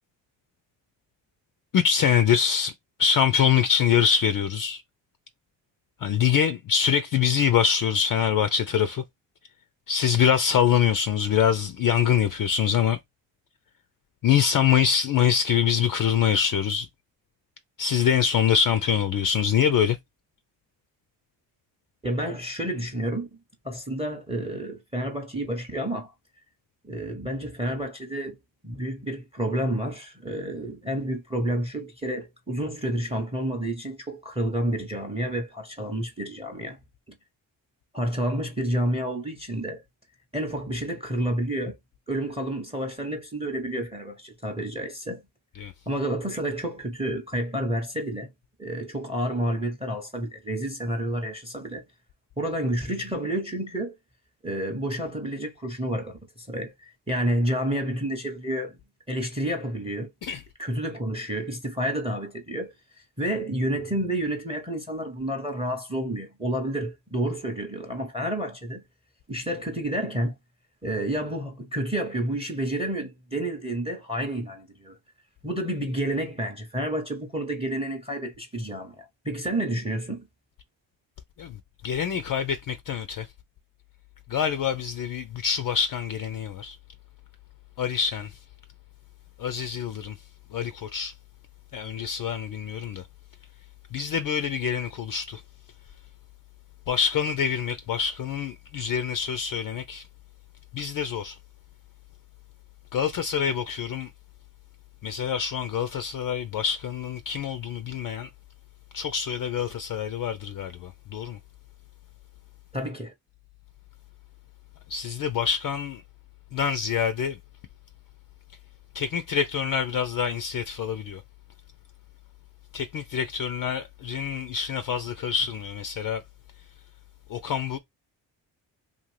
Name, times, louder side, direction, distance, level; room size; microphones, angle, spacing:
voice 1, 1.7-2.7 3.0-4.8 6.0-9.0 9.9-13.0 14.2-16.9 17.8-20.0 45.5-45.7 60.2-60.4 81.4-81.6 81.8-83.3 84.3-86.8 87.8-88.4 89.4-90.2 90.5-91.1 91.7-93.1 93.9-95.4 96.9-100.1 100.7-101.4 102.9-104.1 105.0-108.3 108.9-111.4 114.9-116.0 116.5-117.4 118.9-121.2 122.7-126.2 127.3-127.8, left 8 dB, 45° left, 0.5 m, -25 dB
voice 2, 22.0-23.4 23.6-26.1 26.8-28.4 28.6-36.8 37.9-39.8 40.3-41.8 42.1-45.2 45.9-48.3 48.6-51.8 52.4-53.9 54.4-58.8 59.1-60.1 60.6-62.7 63.2-68.8 69.3-70.4 70.8-75.0 75.4-80.3 112.7-113.1, right 1 dB, 10° right, 0.7 m, -30 dB
2.6 x 2.4 x 3.1 m
supercardioid pair, 50°, 50 cm